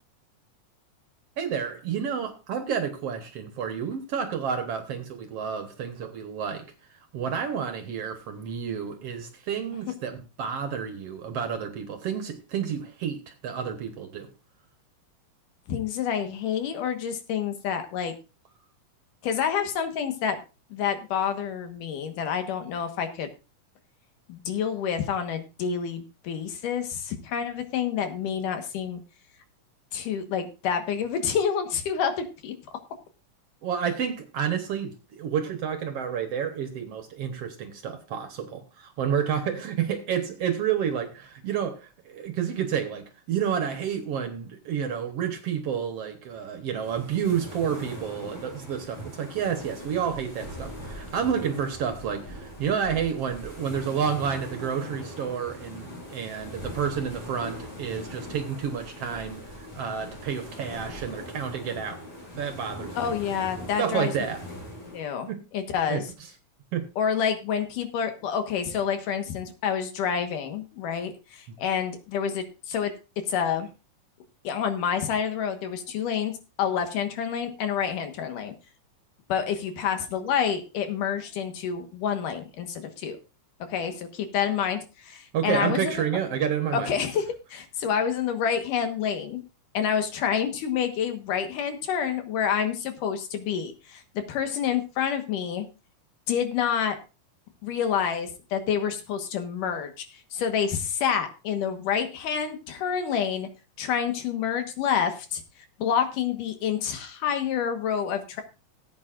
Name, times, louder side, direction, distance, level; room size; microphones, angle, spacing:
voice 1, 1.4-6.7 7.1-14.3 33.6-62.0 62.3-63.0 63.8-64.4 65.3-65.4 65.9-66.3 66.7-66.9 85.3-86.9, right 8 dB, 60° right, 1.8 m, -30 dB
voice 2, 15.7-18.1 19.2-20.4 20.7-23.3 24.3-29.0 29.9-32.5 63.0-64.1 64.9-65.3 65.5-66.0 67.0-72.9 73.3-73.7 74.4-76.3 76.6-78.5 79.3-83.2 83.6-86.0 86.7-89.4 89.7-95.6 96.3-97.0 97.6-103.5 103.8-105.4 105.8-108.4, left 7 dB, 85° left, 2.9 m, -28 dB
sound 1, 46.8-65.0, equal, 40° left, 6.9 m, -41 dB
18.5 x 8.5 x 2.5 m
omnidirectional pair, 3.6 m